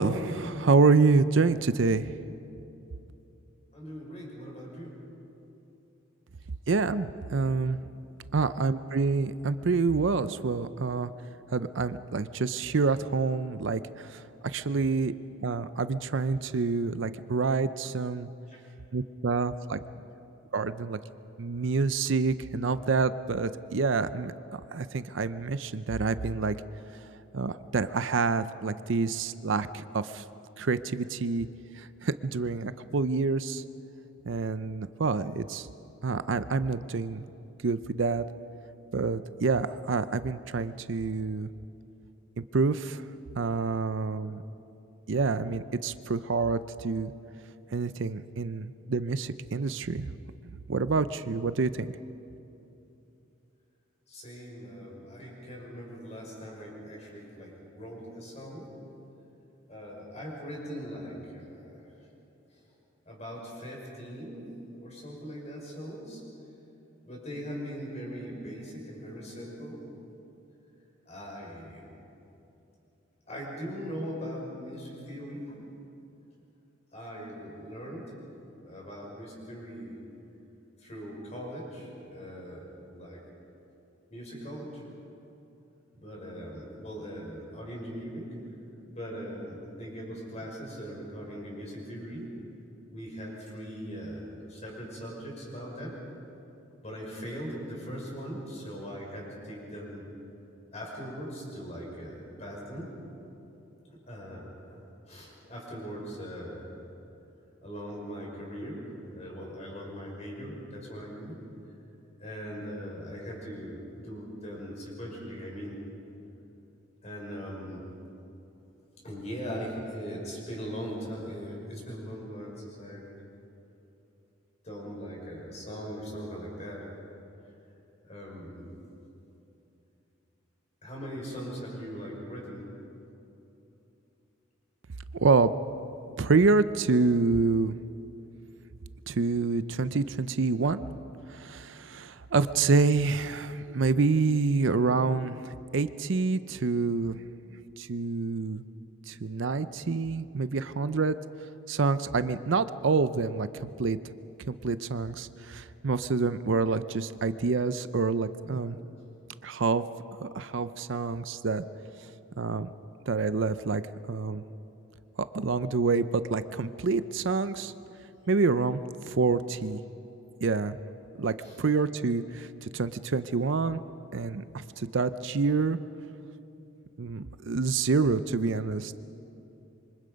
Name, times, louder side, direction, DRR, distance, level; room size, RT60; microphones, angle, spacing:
voice 1, 0.0-2.1 6.7-7.8 8.3-11.1 11.5-15.1 15.4-18.3 18.9-19.8 20.5-21.0 21.4-26.5 27.3-30.2 30.6-31.5 31.8-33.6 34.3-35.7 36.0-37.2 37.6-38.2 38.9-41.5 42.5-43.0 43.4-44.4 45.1-47.1 47.7-50.1 50.7-51.9 135.1-135.5 136.2-137.7 139.1-140.8 141.3-145.4 145.7-147.2 147.8-148.6 149.1-151.1 151.7-154.0 154.5-158.8 159.4-159.8 160.2-161.6 162.4-162.7 163.1-163.8 164.1-164.4 165.3-167.7 168.3-168.8 169.1-169.8 170.4-170.8 171.2-173.8 174.1-175.8 177.0-178.9, right 4 dB, 70° right, 14 dB, 0.5 m, -27 dB
voice 2, 3.7-5.0 8.2-8.3 18.5-18.6 19.7-19.8 54.1-58.7 59.7-61.9 63.1-64.5 64.7-66.2 67.0-69.8 71.1-71.9 73.3-75.6 76.9-78.1 78.6-80.0 80.8-83.2 84.1-84.9 85.9-88.4 88.9-92.3 92.9-96.0 96.8-100.1 100.7-102.9 103.9-104.5 105.1-106.7 107.6-111.4 112.2-115.8 116.1-116.2 117.0-117.9 119.0-123.0 124.6-126.9 128.0-128.7 130.8-132.7 158.4-158.6 171.4-171.6, equal, 35° left, -2 dB, 5.9 m, -40 dB
26.5 x 24.0 x 5.2 m, 2.9 s
head